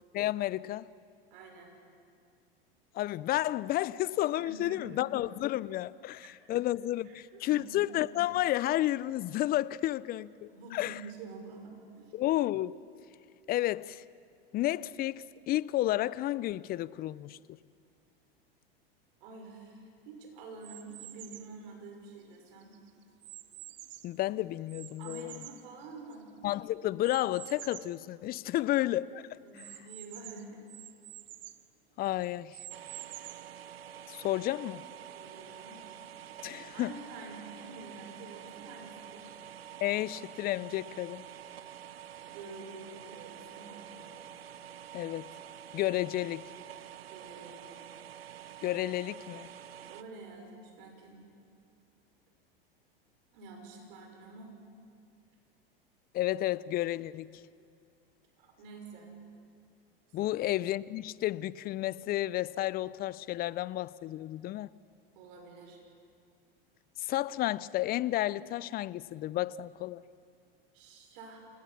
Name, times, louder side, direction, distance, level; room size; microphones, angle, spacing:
voice 1, 0.1-0.9 2.9-11.0 12.1-12.7 13.5-14.0 14.5-17.6 24.0-25.3 26.4-29.2 32.0-32.6 34.1-34.8 36.4-36.9 39.8-41.3 44.9-45.3 45.7-46.4 48.6-49.5 56.1-57.4 60.1-64.7 67.0-70.0, left 15 dB, 30° left, 0.5 m, -31 dB
voice 2, 1.3-1.7 4.4-5.0 6.2-6.3 7.0-7.2 7.5-7.8 10.5-12.2 19.2-22.7 25.0-26.3 29.4-30.6 35.1-35.8 36.7-39.3 42.2-44.1 47.1-47.6 49.9-51.2 53.3-54.5 58.4-59.1 60.2-60.3 65.1-65.8 70.7-71.4, right 3 dB, 65° right, 6.1 m, -48 dB
sound 1, 20.6-21.6 22.2-24.2 24.7-26.4 27.0-28.0 28.4-28.5 28.8-28.9 29.6-31.6 32.2-33.6, right 15 dB, 40° right, 0.8 m, -48 dB
sound 2, 32.7-50.0, right 10 dB, 85° right, 0.7 m, -48 dB
28.0 x 19.0 x 5.9 m
hypercardioid pair, 100°, 29 cm